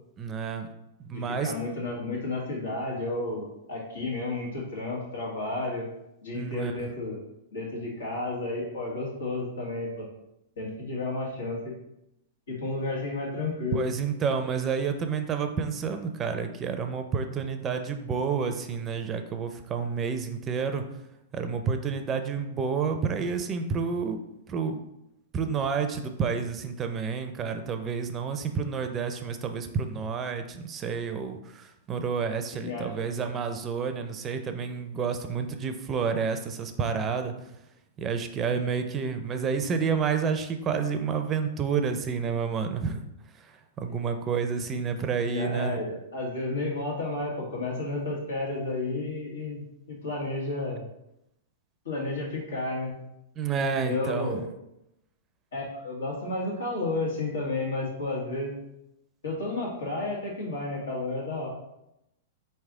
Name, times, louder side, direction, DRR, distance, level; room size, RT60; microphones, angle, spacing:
voice 1, 0.2-0.7 1.0-1.5 6.3-6.9 13.7-20.8 21.3-24.2 24.5-24.8 25.3-37.3 38.0-43.0 43.4-45.8 53.4-54.4, right 6 dB, 25° right, 7 dB, 0.5 m, -29 dB
voice 2, 1.1-5.9 6.2-7.2 7.5-10.1 10.6-11.6 12.5-13.8 32.6-32.8 45.3-49.6 49.9-50.8 51.8-52.9 53.8-54.4 55.5-58.5 59.2-61.5, left 2 dB, 85° left, -3 dB, 1.7 m, -32 dB
4.3 x 3.3 x 3.6 m, 0.85 s
hypercardioid pair, 125°, 0 cm